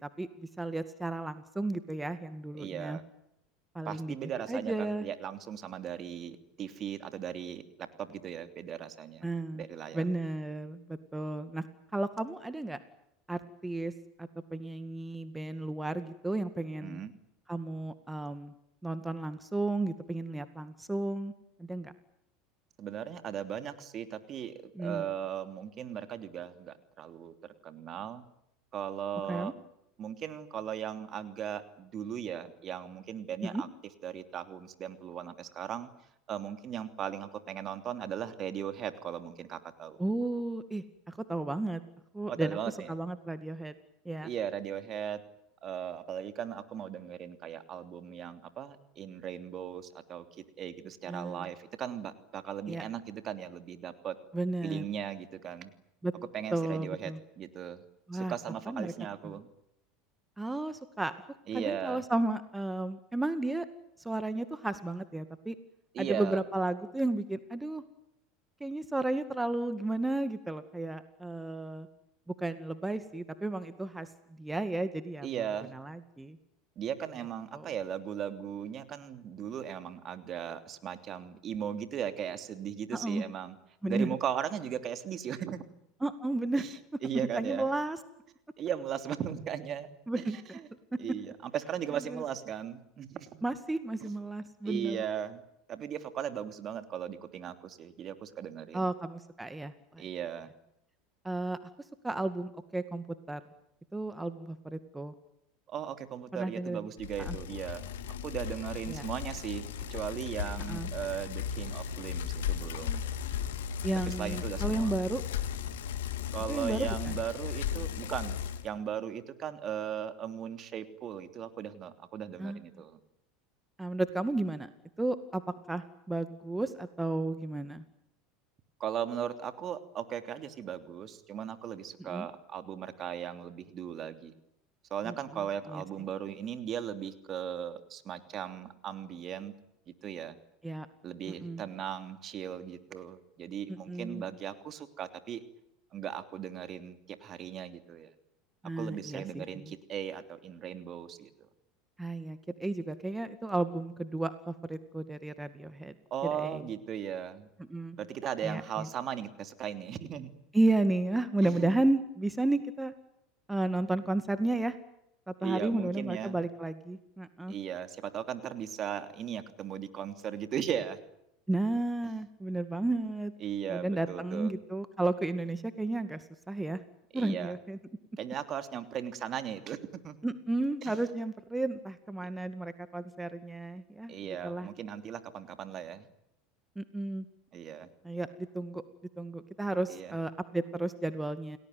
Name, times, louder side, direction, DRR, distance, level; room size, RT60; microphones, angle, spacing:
voice 1, 0.0-3.0 3.7-4.2 4.5-5.1 9.2-9.6 9.9-11.7 11.9-12.8 13.3-13.9 14.2-17.0 17.5-18.5 18.8-21.3 21.6-21.9 24.8-25.1 29.3-29.5 33.4-33.6 40.0-41.8 42.1-42.6 42.9-43.8 44.1-44.3 51.1-51.5 52.7-52.8 54.3-54.9 56.0-56.1 56.5-57.2 58.1-58.3 58.7-58.9 59.2-59.3 60.4-61.1 61.5-63.7 64.0-65.6 66.0-67.8 68.6-71.9 72.4-74.1 74.4-75.5 75.7-76.4 77.5-77.7 82.9-83.2 83.8-84.1 86.0-86.6 87.4-88.0 90.1-90.6 91.9-92.2 93.4-95.0 98.7-100.0 101.2-101.6 102.0-103.4 103.9-105.1 106.3-106.8 107.2-107.4 108.9-109.0 110.7-110.9 113.8-115.2 116.5-117.2 122.4-122.8 123.8-124.7 125.0-125.4 125.7-127.8 132.0-132.3 135.0-135.8 140.6-140.9 141.3-141.6 143.9-144.2 148.6-149.7 152.0-155.9 156.4-156.7 157.6-158.0 158.4-158.9 160.5-162.9 163.5-164.8 165.3-167.5 171.5-173.3 173.7-176.8 177.1-177.8 180.2-184.1 184.4-184.7 186.8-187.3 188.0-188.8 189.2-191.6, right 2 dB, 10° right, 11 dB, 2.1 m, -33 dB
voice 2, 2.6-3.0 3.8-9.3 9.5-10.0 16.8-17.1 22.8-27.3 27.6-28.2 28.7-29.5 30.0-33.7 34.0-35.9 36.3-40.0 42.3-42.9 44.2-45.2 45.6-50.3 50.6-54.2 54.6-55.7 56.3-57.8 58.1-59.5 61.5-62.0 65.9-66.4 75.2-75.7 76.8-83.6 83.9-85.6 86.6-86.7 87.0-87.7 88.6-89.9 90.2-90.3 91.0-93.4 94.0-94.1 94.6-95.4 95.7-98.9 100.0-100.5 105.7-107.9 108.2-109.6 109.9-113.0 114.0-114.9 116.3-123.0 128.8-134.3 134.9-139.5 139.9-140.4 141.0-145.4 145.9-148.1 148.8-151.3 156.1-157.5 158.0-160.3 161.4-161.7 165.4-166.4 167.5-171.0 172.0-172.1 173.4-174.5 177.1-177.5 178.2-179.8 180.0-180.2 180.8-180.9 184.1-186.1 187.5-187.9 189.9-190.1, right 9 dB, 40° right, 9 dB, 3.1 m, -38 dB
Bicycle, 107.0-118.7, left 8 dB, 75° left, 2.4 m, -36 dB
29.5 x 19.5 x 9.4 m, 0.81 s
hypercardioid pair, 85°, 0 cm